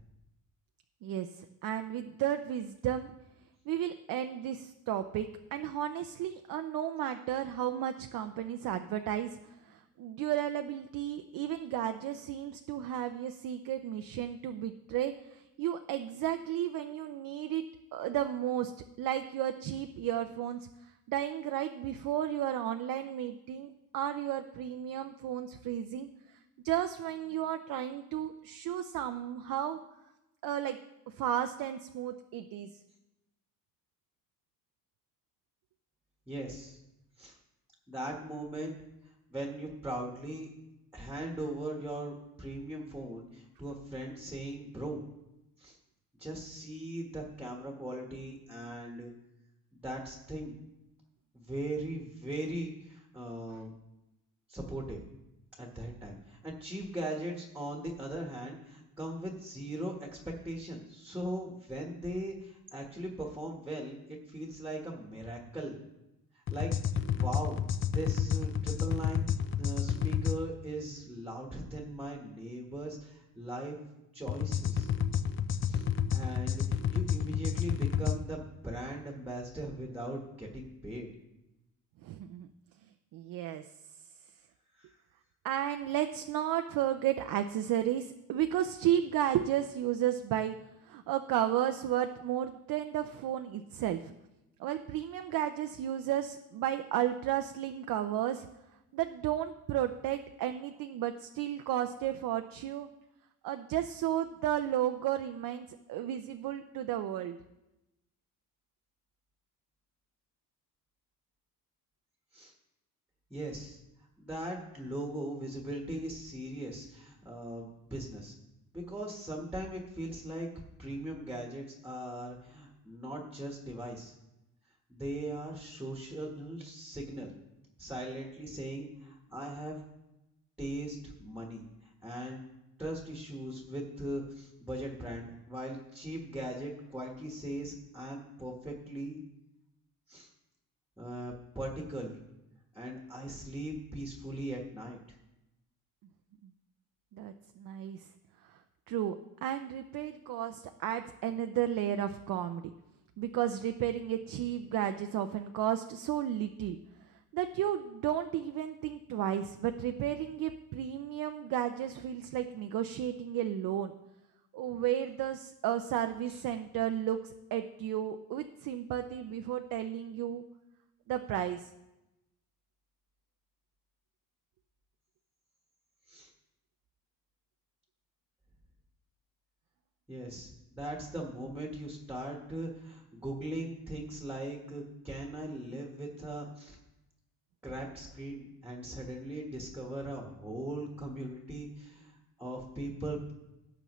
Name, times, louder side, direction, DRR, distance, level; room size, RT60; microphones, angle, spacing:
voice 1, 1.0-3.1 3.7-9.4 9.6-17.6 17.9-18.7 19.0-20.7 21.1-26.1 26.6-29.8 30.4-30.8 31.2-32.7 53.5-53.6 82.0-82.5 83.1-83.6 85.4-90.6 90.8-94.1 94.6-98.5 98.9-102.9 103.4-107.4 147.1-148.0 148.4-148.6 148.9-149.1 149.4-152.7 153.2-156.8 157.3-163.9 164.5-170.4 171.1-171.7, right 11 dB, 65° right, 7 dB, 0.6 m, -33 dB
voice 2, 36.3-36.8 37.2-37.4 37.9-38.8 39.3-40.5 40.9-45.0 45.6-45.8 46.2-49.1 49.7-50.6 51.3-53.7 54.5-55.0 55.6-60.2 60.4-65.8 66.3-66.7 67.1-67.6 67.9-73.8 74.1-74.9 75.7-75.9 76.1-81.1 84.8-85.0 112.3-112.5 113.3-113.8 114.2-118.3 118.7-120.5 120.8-124.1 124.9-127.3 127.8-129.8 130.6-132.4 132.8-139.2 140.1-140.3 141.0-142.2 142.7-145.2 166.3-166.4 176.1-176.3 180.1-180.5 180.8-186.8 187.6-193.3, right 1 dB, 5° right, 0 dB, 1.3 m, -40 dB
sound 1, 66.5-70.4 74.3-78.2, left 8 dB, 35° left, 0.4 m, -30 dB
17.5 x 6.9 x 3.1 m, 0.94 s
cardioid pair, 150°, 36 cm